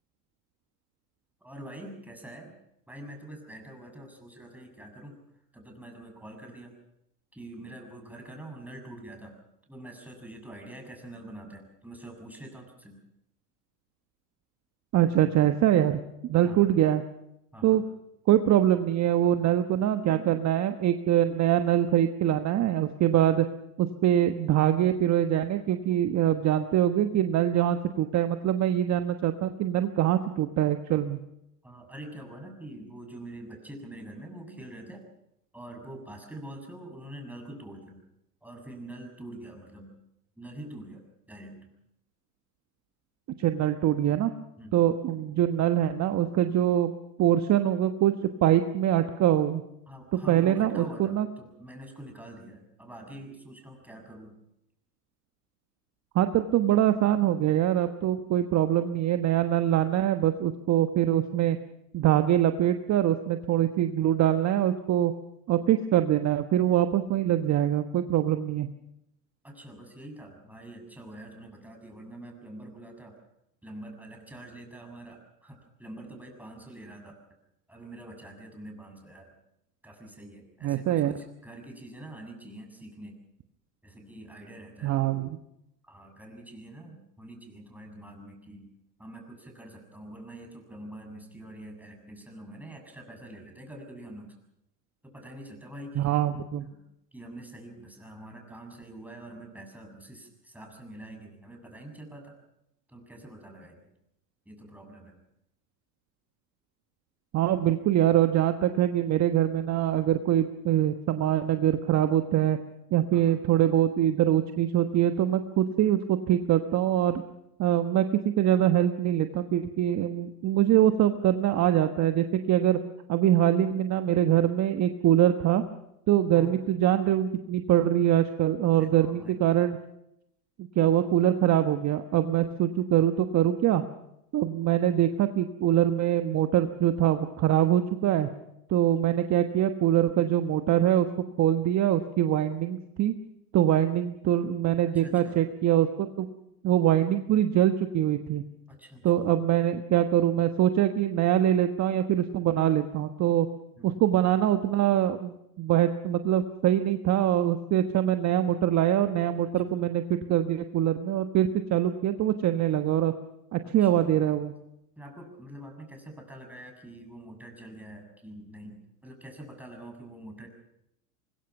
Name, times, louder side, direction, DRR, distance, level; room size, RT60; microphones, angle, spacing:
voice 1, 1.4-2.6 2.9-5.2 5.5-6.8 7.3-9.4 9.7-13.0 16.4-16.7 17.5-17.9 31.6-35.1 35.5-38.0 38.4-39.9 40.4-41.8 44.6-44.9 49.9-54.4 69.4-73.2 73.6-77.2 77.7-79.4 79.8-83.2 83.8-85.0 85.8-88.7 89.0-94.4 95.0-96.1 96.7-96.8 97.1-102.4 102.9-103.8 104.5-105.2 113.1-113.4 126.3-126.6 128.7-129.5 144.8-145.4 148.7-149.3 153.8-154.1 159.5-159.8 163.8-164.4 165.0-170.5, right 1 dB, 5° right, 2 dB, 7.0 m, -45 dB
voice 2, 14.9-17.0 17.6-17.8 18.3-23.5 23.8-31.2 43.4-44.3 44.7-46.9 47.2-48.1 48.4-49.6 50.3-51.3 56.1-61.6 61.9-65.1 65.5-68.7 80.6-81.1 84.8-85.4 96.0-96.7 107.3-112.6 112.9-117.2 117.6-122.8 123.1-125.6 126.1-129.8 130.6-133.8 134.3-138.3 138.7-141.1 141.4-143.1 143.5-146.3 146.6-148.4 149.0-153.5 153.8-163.1 163.5-164.5, right 11 dB, 35° right, 8 dB, 1.3 m, -24 dB
24.5 x 22.0 x 6.0 m, 0.80 s
hypercardioid pair, 90°, 47 cm